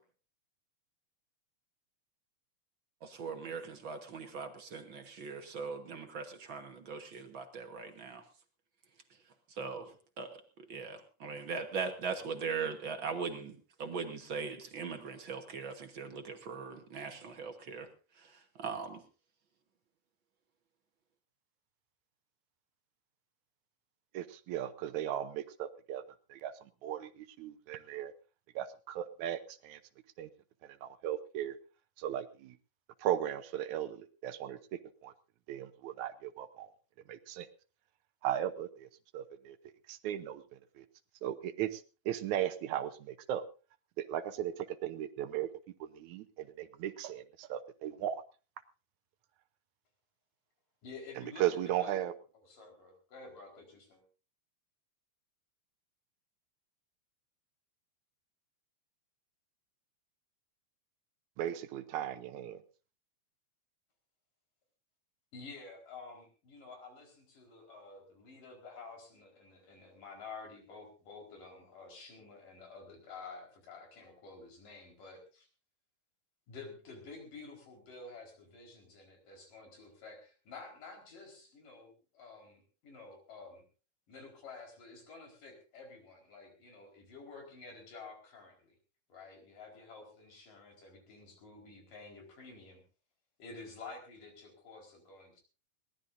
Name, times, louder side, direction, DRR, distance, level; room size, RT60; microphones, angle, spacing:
voice 1, 3.2-8.2 9.5-17.9 18.2-19.0, right 5 dB, 50° right, 6 dB, 1.7 m, -40 dB
voice 2, 24.1-26.0 26.3-26.5 26.8-28.1 28.6-29.8 30.2-30.3 30.6-31.6 32.0-32.6 33.0-35.1 35.5-36.7 37.1-37.5 38.2-38.9 39.1-39.6 39.9-40.4 40.8-40.9 41.2-43.4 44.0-45.5 45.8-48.2 51.2-52.1 61.4-62.6, right 11 dB, 75° right, 11 dB, 2.1 m, -37 dB
voice 3, 50.8-52.0 52.3-54.0 65.3-75.5 76.5-83.6 84.1-88.8 89.1-92.8 93.4-95.4, left 4 dB, 85° left, 2 dB, 6.1 m, -51 dB
22.0 x 17.5 x 2.6 m, 0.35 s
omnidirectional pair, 3.6 m